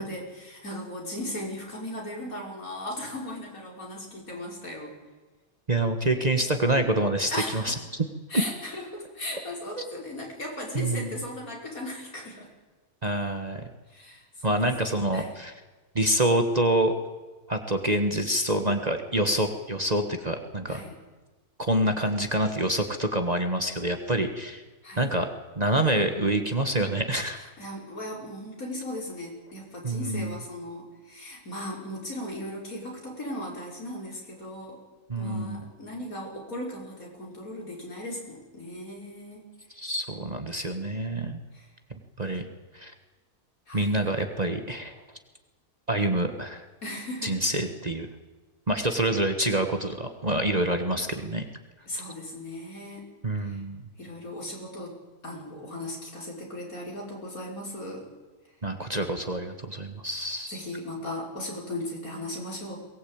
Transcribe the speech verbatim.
で、なんかこう人生に深みが出るんだろうなとか思いながらお話聞いてましたよ。いや、もう経験したくないことまでしてきました。あ、そうですよね。なんかやっぱ人生ってうん。そんな楽じゃないから。はい。まあなんそうですかそのよね。理想と、あと現実となんか予想、予想っていうか、なんかはい。こんな感じかなって予測とかもありますけど、やっぱりなんか斜め上行きますよね。いや、いやもう本当にそうですね。やっぱう人生はん。その、まあもちろんいろいろ計画立てるのは大事なんですけど、うん。まあ何が起こるかまでコントロールできないですもんね。そうなんですよね。やっぱりみんながやっぱり歩む人生っていう、まあ人それぞれ違うことが、まあいろいろありますけどね。そうですね。うん。いろいろお仕事、あの、お話聞かせてくれてありがとうございます。まあこちらこそありがとうございます。ぜひまたお仕事について話しましょう。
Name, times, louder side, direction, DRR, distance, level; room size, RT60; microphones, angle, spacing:
voice 1, 0.0-4.9 7.3-7.8 8.3-12.5 13.9-14.2 14.5-14.6 15.1-15.4 20.7-21.0 24.8-25.2 27.6-34.8 35.1-39.4 41.5-41.7 43.7-44.0 46.8-47.3 51.9-53.1 53.4-53.6 54.0-55.0 55.2-58.1 60.5-62.8, left 1 dB, 65° left, -1 dB, 5.7 m, -37 dB
voice 2, 5.7-7.7 10.7-11.1 13.0-13.6 14.4-15.5 15.9-16.9 17.5-20.8 21.6-24.6 25.0-25.3 25.6-27.5 29.8-30.3 35.1-35.6 39.8-41.4 42.2-42.4 42.7-42.9 43.7-44.9 45.9-46.6 47.2-48.1 48.7-51.4 53.2-53.8 58.6-60.6, right 1 dB, 30° right, 6 dB, 1.5 m, -26 dB
22.5 x 18.5 x 8.8 m, 1.3 s
omnidirectional pair, 1.6 m